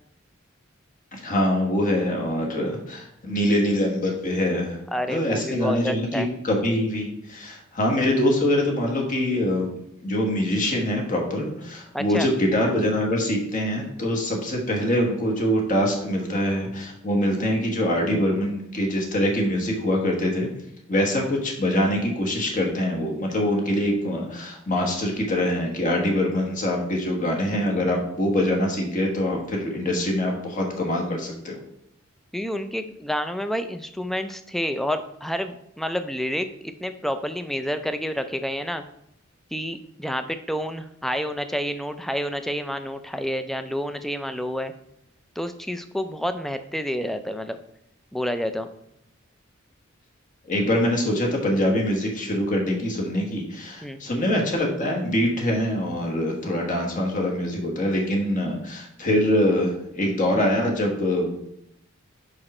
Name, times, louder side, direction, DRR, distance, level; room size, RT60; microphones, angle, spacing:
voice 1, 1.1-4.8 5.1-9.7 10.0-20.5 20.9-31.6 50.4-61.5, left 1 dB, 40° left, 0 dB, 1.3 m, -24 dB
voice 2, 4.9-6.3 11.9-12.3 32.3-38.8 39.5-44.7 45.4-47.6 48.1-48.7 53.8-54.0, equal, ahead, 9 dB, 0.3 m, -29 dB
5.3 x 4.9 x 4.2 m, 0.77 s
head